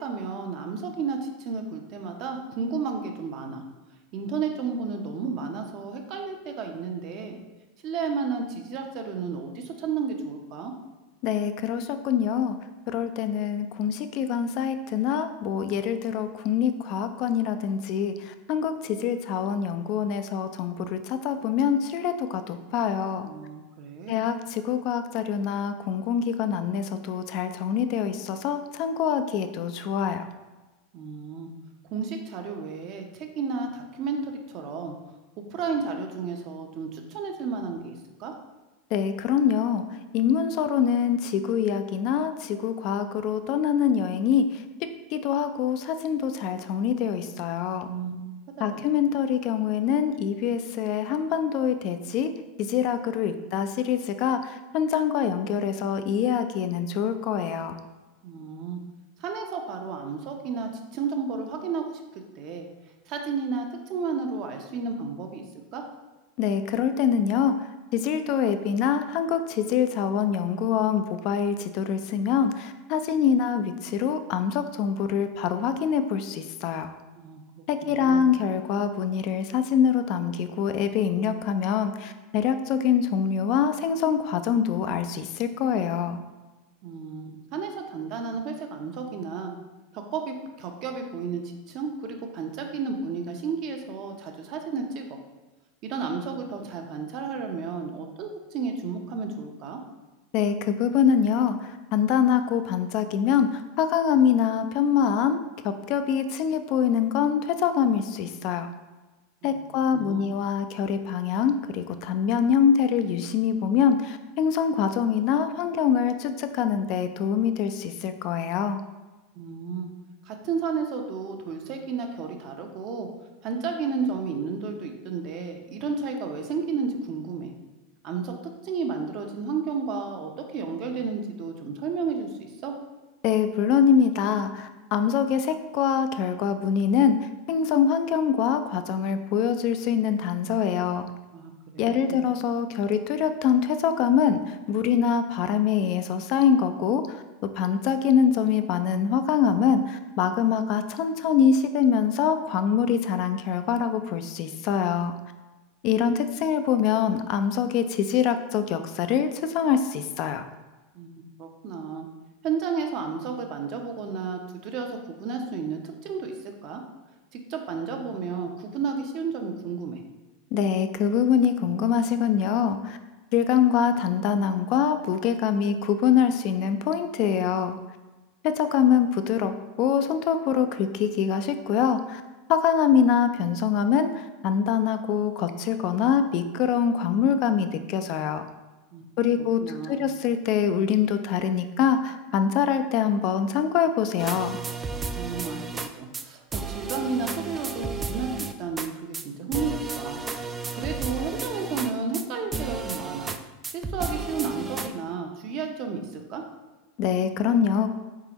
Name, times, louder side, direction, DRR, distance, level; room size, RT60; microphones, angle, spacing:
voice 1, 0.0-3.6 4.1-7.3 7.8-10.7 23.2-24.2 30.9-31.5 31.9-35.0 35.5-38.3 47.8-48.9 58.2-58.8 59.2-61.8 62.1-62.7 63.1-65.4 65.7-65.8 77.2-78.2 86.8-89.5 89.9-95.2 95.8-99.8 109.4-109.6 109.9-110.3 119.3-119.9 120.2-123.1 123.4-127.5 128.0-132.7 141.3-142.2 160.9-162.1 162.4-166.8 167.3-170.0 188.9-190.1 195.2-203.4 203.7-206.4, right 5 dB, 50° right, 4 dB, 0.7 m, -32 dB
voice 2, 11.2-12.5 12.9-23.3 24.1-30.3 38.9-39.8 40.1-44.6 45.1-47.9 48.6-52.3 52.6-57.8 66.4-67.5 67.9-76.9 77.7-86.2 100.3-108.7 109.4-118.8 133.2-141.1 141.8-147.2 147.5-155.1 155.8-160.5 170.5-173.0 173.3-177.8 178.4-179.5 179.8-182.2 182.5-188.5 189.2-194.6 207.0-207.9, left 8 dB, 55° left, 10 dB, 0.3 m, -24 dB
sound 1, 194.2-195.9 196.1-196.2 196.5-198.9 199.1-199.2 199.5-202.2 202.5-203.4 203.6-204.9, right 4 dB, 20° right, 0.3 m, -33 dB
4.0 x 3.7 x 2.9 m, 1.2 s
hypercardioid pair, 100°, 0 cm